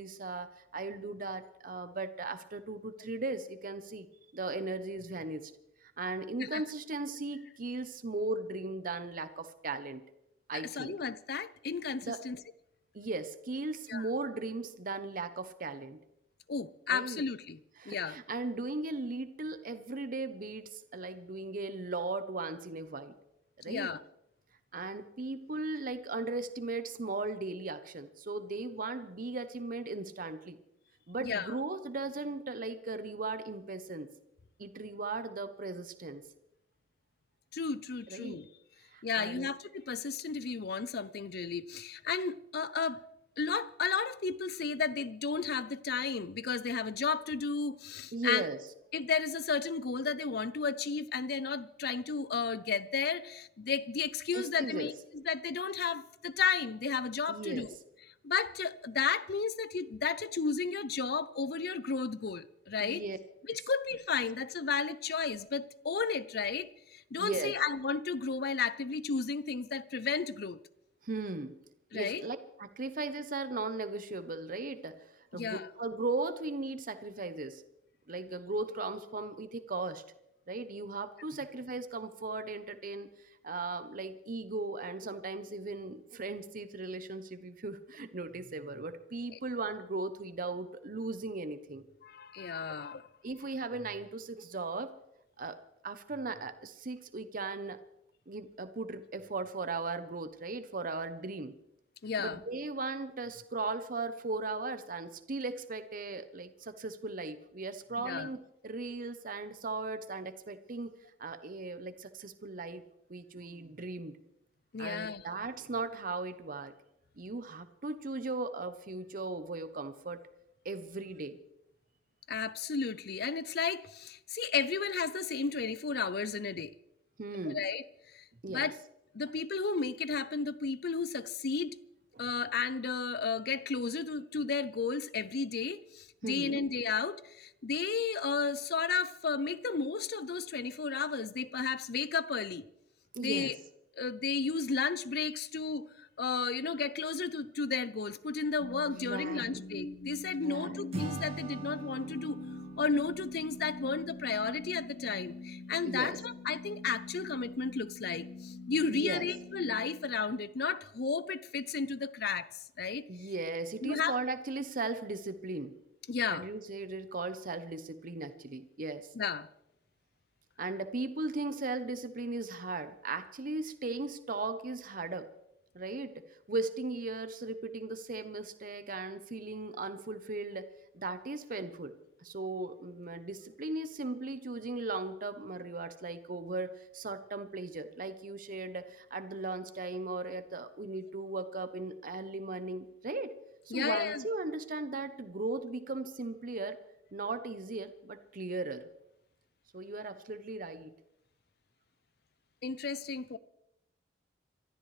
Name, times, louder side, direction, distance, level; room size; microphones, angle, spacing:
voice 1, 0.0-4.1 4.3-5.5 5.8-10.0 10.5-10.9 12.0-12.2 12.9-16.0 16.9-17.2 17.8-23.1 23.6-23.9 24.7-30.6 31.1-34.1 34.6-36.2 38.1-38.4 38.9-39.5 48.1-48.6 54.3-54.9 57.3-57.7 62.8-63.2 67.2-67.5 71.0-71.5 71.9-77.6 78.1-80.0 80.5-83.1 83.4-91.9 93.2-94.9 95.4-95.6 95.8-97.8 98.3-101.5 102.2-110.9 111.2-112.8 113.1-114.1 114.8-116.7 117.2-120.2 120.6-121.4 127.2-127.6 128.4-128.7 132.1-132.2 136.2-136.6 143.1-143.5 148.9-149.6 150.4-150.7 155.8-156.2 158.9-159.3 163.1-165.7 166.3-169.1 170.6-175.3 175.7-176.2 176.5-180.7 180.9-181.9 182.2-193.3 193.7-196.8 197.1-198.8 199.7-200.9, right 3 dB, 50° right, 0.8 m, -37 dB
voice 2, 10.5-12.4 13.9-14.1 16.5-17.6 17.9-18.2 23.7-24.0 31.2-31.6 37.5-38.5 39.0-43.0 43.4-48.4 48.9-57.7 58.2-63.0 63.5-70.6 71.9-72.2 75.3-75.7 92.0-93.1 102.0-102.4 108.0-108.3 114.7-115.2 122.3-126.7 127.5-127.8 128.1-128.7 129.1-131.8 132.2-142.7 143.2-143.6 144.0-152.4 152.8-162.5 162.8-163.0 163.8-164.2 166.1-166.5 169.2-169.5 193.7-194.2 202.6-203.4, left 5 dB, 60° left, 0.6 m, -33 dB
sound 1, 148.6-160.8, left 2 dB, 85° left, 1.3 m, -45 dB
Acoustic guitar / Strum, 150.9-154.2, right 2 dB, 35° right, 2.0 m, -42 dB
26.5 x 13.0 x 3.3 m
head